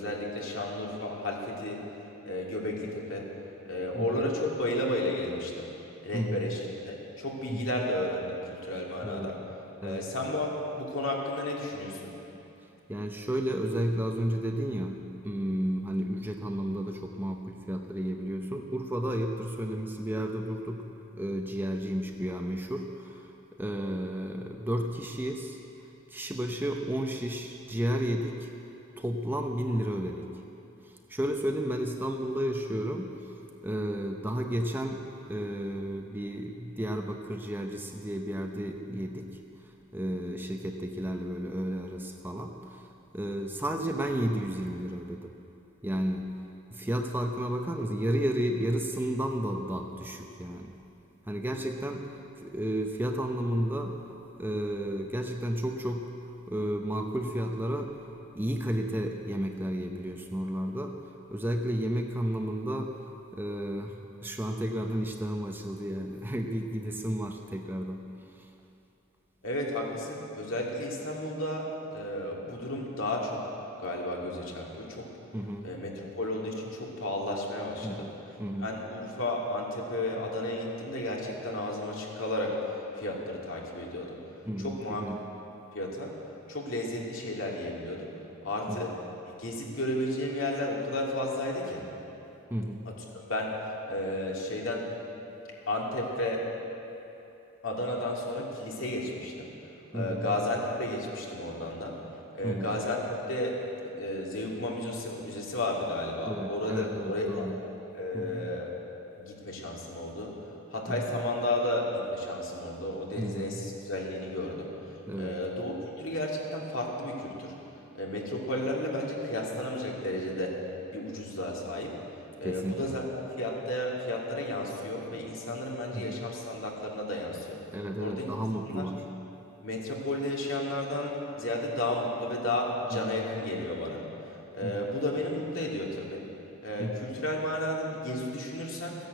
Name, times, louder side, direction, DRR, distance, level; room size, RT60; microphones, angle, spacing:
voice 1, 0.0-1.8 2.2-3.3 3.7-5.7 6.0-6.6 6.9-9.4 9.8-12.1 69.4-73.4 73.8-75.1 75.6-75.9 76.2-78.1 78.6-82.6 83.0-84.2 84.6-85.0 85.7-86.2 86.5-88.1 88.4-88.9 89.2-91.9 92.8-93.5 93.9-94.9 95.7-96.5 97.6-99.5 99.9-102.0 102.3-103.0 103.3-103.6 103.8-107.5 107.9-108.7 109.2-110.3 110.7-114.7 115.1-117.6 117.9-120.6 120.9-122.0 122.4-123.0 123.4-127.6 128.0-128.3 128.6-128.9 129.6-134.0 134.5-136.2 136.6-138.9, left 1 dB, 70° left, -2 dB, 2.6 m, -33 dB
voice 2, 3.9-4.2 6.1-6.5 7.5-7.6 9.0-9.3 9.8-10.1 12.9-20.9 21.1-23.3 23.6-25.6 26.1-28.5 29.0-30.3 30.8-33.3 33.6-39.4 39.9-42.9 43.1-45.3 45.8-46.4 46.7-50.8 51.3-54.0 54.4-56.1 56.5-58.0 58.3-61.0 61.3-63.0 63.3-63.9 64.2-68.5 75.3-75.7 77.8-78.7 84.4-85.2 88.7-88.8 92.5-92.9 99.9-100.3 102.4-102.7 106.3-107.6 108.1-108.5 110.9-111.0 113.2-113.6 115.1-115.4 122.4-122.7 125.9-126.2 127.7-129.1 132.9-133.1 134.6-134.9 136.8-137.0, equal, 10° right, 3 dB, 0.7 m, -32 dB
15.0 x 10.5 x 8.0 m, 2.9 s
head